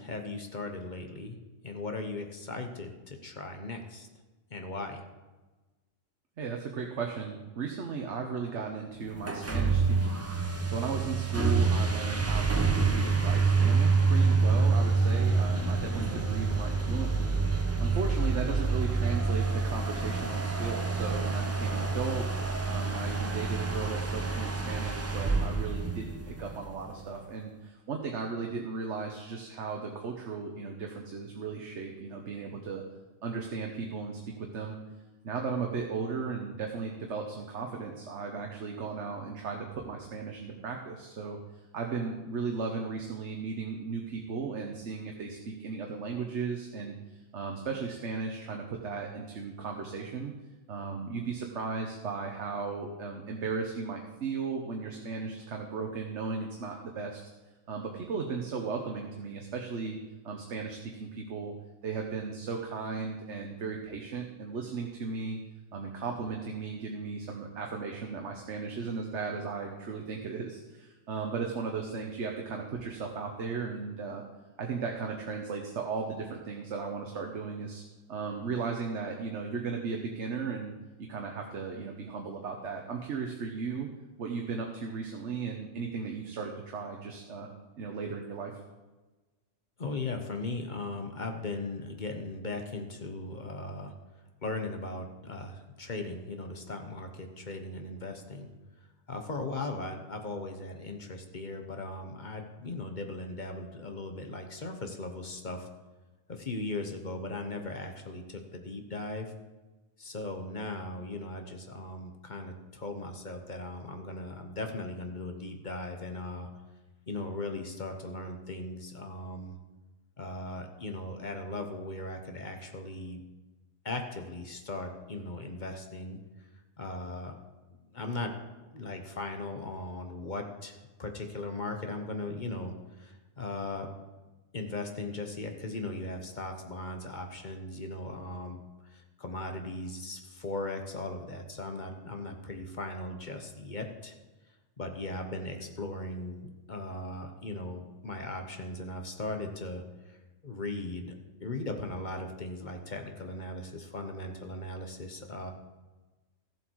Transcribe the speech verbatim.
have you started lately, and what are you excited to try next, and why? Hey, that's a great question. Recently, I've really gotten into my Spanish speaking. So when I was in school, I learned how to read and write Spanish pretty well, I would say. Um, I definitely could read and write fluently. Unfortunately, that doesn't really translate to conversational skills. So when I became an adult, um, I even dated a girl that spoke fluent Spanish, but I really didn't pick up on a lot of stuff. And one thing I really didn't realize is just how the cultural, you know, differences really shape, you know, being able to understand people and speak with them. Now that I'm a bit older and definitely developed some confidence, I've actually gone out and tried to put my Spanish into practice. So I've been really loving recently meeting new people and seeing if they speak any other languages, and um, especially Spanish, trying to put that into conversation. Um, you'd be surprised by how um, embarrassed you might feel when your Spanish is kind of broken, knowing it's not the best. Um, but people have been so welcoming to me, especially um, Spanish-speaking people. They have been so kind and very patient and listening to me um, and complimenting me, giving me some affirmation that my Spanish isn't as bad as I truly think it is. Um, but it's one of those things you have to kind of put yourself out there, and uh, I think that kind of translates to all the different things that I want to start doing. Is um, realizing that you know you're going to be a beginner, and you kind of have to you know be humble about that. I'm curious for you what you've been up to recently, and anything that you've started to try just uh, you know later in your life. Oh yeah, for me, um, I've been getting back into uh, learning about uh, trading, you know, the stock market, trading and investing. Uh, for a while, I, I've always had interest there, but um, I, you know, dibble and dabbled a little bit like surface level stuff a few years ago, but I never actually took the deep dive. So now, you know, I just um kind of told myself that um, I'm gonna, I'm definitely gonna do a deep dive and uh, you know, really start to learn things um uh you know at a level where I could actually actively start, you know, investing. Uh, I'm not like final on what particular market I'm gonna, you know, uh, invest in just yet, because you know you have stocks, bonds, options, you know, um, commodities, forex, all of that. So I'm not, I'm not pretty final just yet. But yeah, I've been exploring, uh, you know, my options, and I've started to read read up on a lot of things like technical analysis, fundamental analysis. Uh,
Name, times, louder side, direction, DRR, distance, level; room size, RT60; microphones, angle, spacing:
voice 1, 0.0-1.4 1.6-4.1 4.5-5.0 89.8-93.9 94.4-98.5 99.1-105.7 106.3-109.3 110.0-116.5 117.1-119.6 120.2-123.2 123.8-126.2 126.8-127.4 127.9-128.3 128.7-133.9 134.5-144.1 144.8-149.8 150.1-150.2 150.4-155.5, left 2 dB, 40° left, 5 dB, 1.1 m, -38 dB
voice 2, 6.4-22.3 22.7-32.8 33.2-34.8 35.2-41.4 41.7-50.3 50.7-57.2 57.7-60.0 60.2-61.5 61.8-65.4 65.7-74.2 74.6-77.8 78.1-80.7 81.1-83.9 84.2-87.5 87.8-88.5, right 5 dB, 65° right, 2 dB, 1.3 m, -36 dB
sound 1, 9.2-26.7, right 4 dB, 15° right, 0.6 m, -27 dB
14.0 x 7.7 x 4.6 m, 1.2 s
omnidirectional pair, 1.3 m